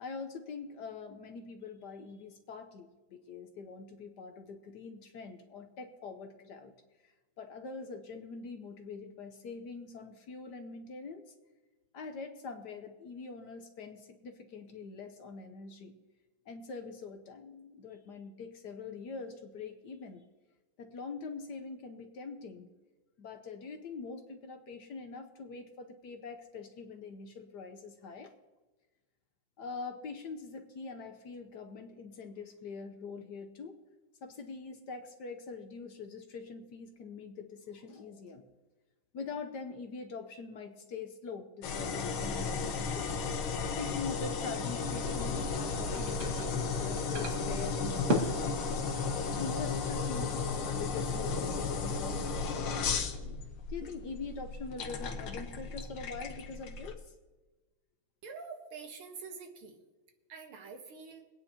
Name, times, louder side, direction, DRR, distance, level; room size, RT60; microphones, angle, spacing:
voice 1, 0.0-6.7 7.0-11.2 11.9-15.9 16.5-20.2 20.8-22.7 23.2-28.3 29.6-33.8 34.2-38.4 39.1-43.1 43.8-48.7 49.4-52.9 53.7-57.1, left 4 dB, 65° left, 6 dB, 1.2 m, -44 dB
sound 1, 41.6-57.0, left 4 dB, 80° left, 1.8 m, -34 dB
sound 2, 44.8-49.8, equal, 40° right, 1.5 m, -38 dB
voice 2, 58.2-59.8 60.3-61.3, right 5 dB, 85° right, 4 dB, 2.2 m, -46 dB
21.5 x 9.7 x 2.8 m, 1.1 s
omnidirectional pair, 2.3 m